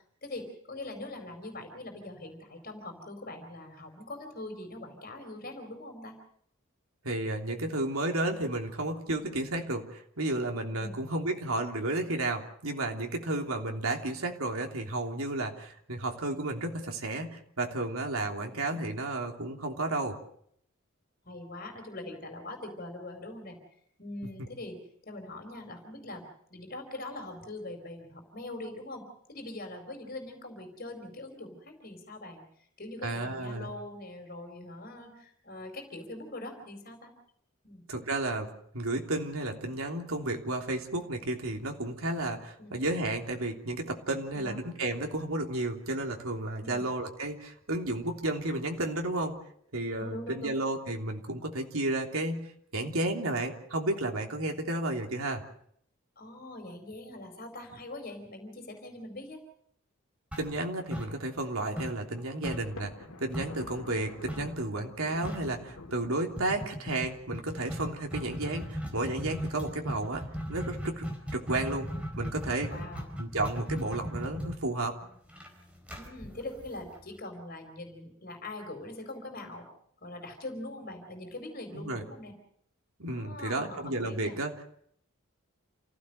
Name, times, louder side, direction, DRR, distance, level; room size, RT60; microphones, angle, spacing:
voice 1, 0.2-6.1 10.7-11.0 21.2-23.6 24.0-24.8 25.0-26.2 26.5-37.1 37.6-37.9 42.6-42.8 44.3-44.6 46.6-46.9 50.0-50.5 56.2-59.4 72.7-73.1 75.9-79.7 80.0-82.3 83.1-84.4, left 2 dB, 45° left, 5 dB, 4.4 m, -42 dB
voice 2, 7.0-20.2 33.0-33.7 37.9-49.4 49.7-52.5 52.7-55.4 60.4-62.9 63.2-71.1 71.3-72.7 73.2-75.0 81.7-82.0 83.0-84.5, right 2 dB, 85° right, 2 dB, 3.3 m, -32 dB
sound 1, 60.3-61.5 61.8-63.7 64.3-64.6 64.9-65.0 65.2-65.6 66.4-77.2, equal, 5° right, 4.3 m, -37 dB
Thunder, 62.5-67.1, left 2 dB, 90° left, 2.4 m, -48 dB
28.5 x 16.5 x 6.6 m, 0.68 s
head